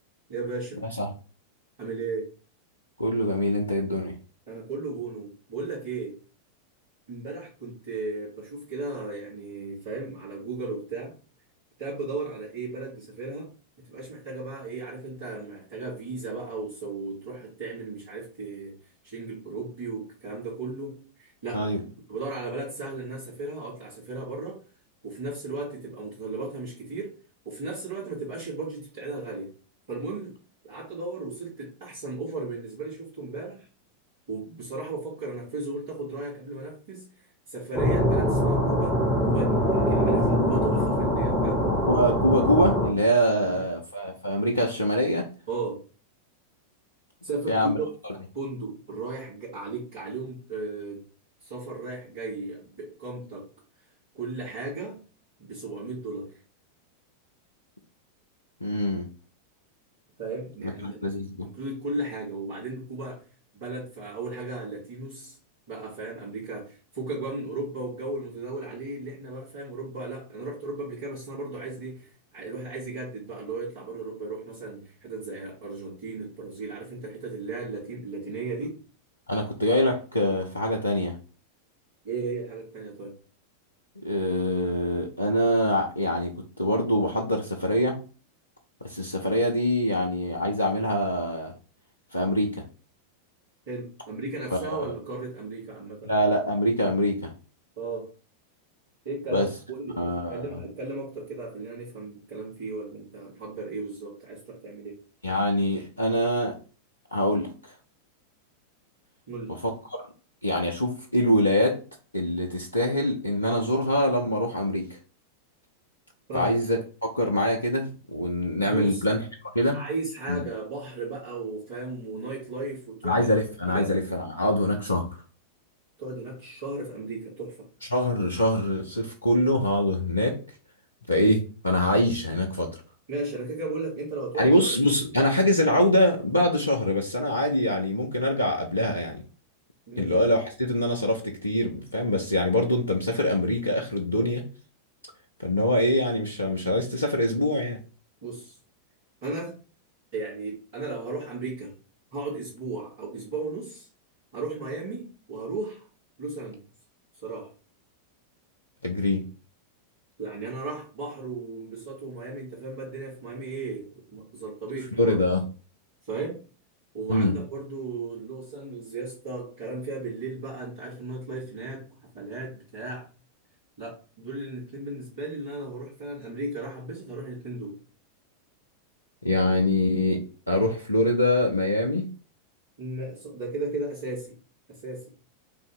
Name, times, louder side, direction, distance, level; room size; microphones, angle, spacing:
voice 1, 0.3-0.9 1.8-2.3 4.5-6.2 7.1-11.2 11.8-13.5 13.8-21.7 22.1-24.6 25.0-27.2 27.5-29.5 29.9-30.4 30.6-33.7 34.3-37.0 37.5-39.0 39.2-41.7 43.4-43.7 45.5-45.8 47.2-47.9 48.3-51.1 51.4-53.5 54.1-55.0 55.4-56.3 60.2-61.0 61.4-63.2 63.5-65.4 65.7-78.8 82.0-83.2 93.7-96.1 97.8-98.1 99.0-105.0 109.3-109.5 116.3-116.6 118.7-119.0 119.7-123.3 123.7-124.0 126.0-127.7 133.1-134.7 134.9-135.3 139.9-140.2 148.2-148.6 149.2-149.6 150.1-151.7 152.1-153.9 154.3-155.8 156.2-156.6 157.2-157.5 160.2-165.2 166.0-166.4 166.9-173.0 173.8-177.8 182.8-184.4 184.7-185.1, right 3 dB, 55° right, 1.8 m, -35 dB
voice 2, 3.0-4.2 21.5-21.8 41.9-45.3 47.5-47.8 58.6-59.0 60.8-61.5 79.3-81.2 84.0-86.3 86.6-88.0 88.8-91.5 92.1-92.6 94.5-94.8 96.1-97.3 99.3-99.5 100.0-100.4 105.2-106.6 107.1-107.5 109.6-109.7 110.4-111.8 112.1-114.9 116.3-119.2 119.5-119.8 120.3-120.4 123.0-125.1 127.9-130.4 131.1-132.7 134.4-139.2 140.0-144.4 145.4-147.8 158.8-159.2 165.0-165.4 167.1-167.4 179.2-182.1, left 1 dB, 85° left, 0.5 m, -24 dB
sound 1, 37.7-42.9, equal, 5° left, 1.6 m, -23 dB
3.3 x 2.6 x 3.8 m
figure-of-eight pair, 90°, 0 cm